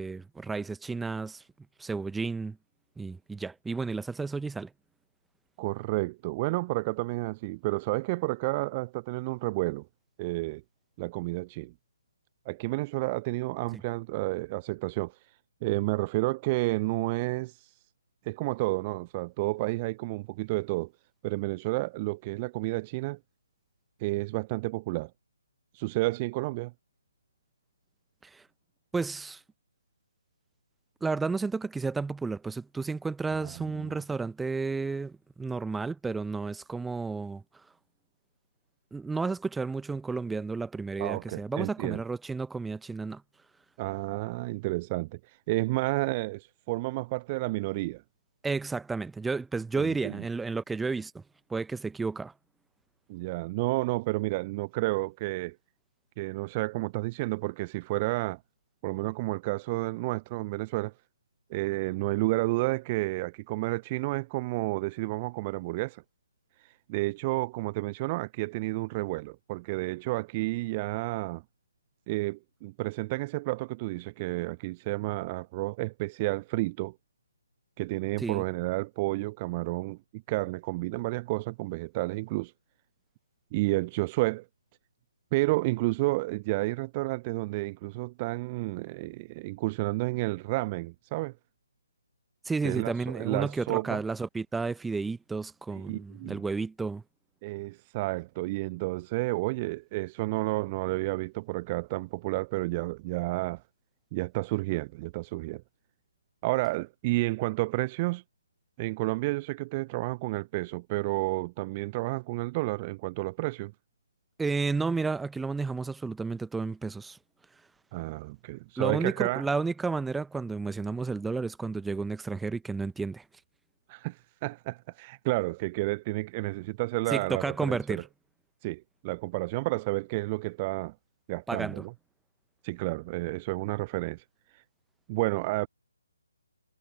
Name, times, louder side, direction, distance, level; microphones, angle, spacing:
voice 1, 0.0-1.4 1.8-2.6 3.0-4.7 28.2-28.4 28.9-29.4 31.0-37.4 38.9-43.2 48.4-51.2 51.5-52.3 78.2-78.4 92.4-97.0 114.4-117.2 118.8-123.2 127.1-128.0 131.5-131.8, right 4 dB, 5° right, 1.1 m, -32 dB
voice 2, 5.6-9.9 10.2-10.6 11.0-11.7 12.5-15.2 15.6-17.7 18.2-20.9 21.2-23.2 24.0-25.1 25.7-26.7 33.4-34.0 41.0-42.0 43.8-45.2 45.5-48.0 49.8-50.2 53.1-55.6 56.2-58.4 58.8-60.9 61.5-66.0 66.9-71.4 72.1-76.9 77.8-82.5 83.5-84.4 85.3-91.4 92.6-94.0 95.7-96.4 97.4-103.6 104.1-105.6 106.4-108.2 108.8-113.7 117.9-119.4 123.9-128.0 128.6-130.9 131.3-131.9 132.6-134.2 134.5-134.6 135.1-135.7, right 22 dB, 25° right, 0.9 m, -31 dB
figure-of-eight pair, 140°, 0 cm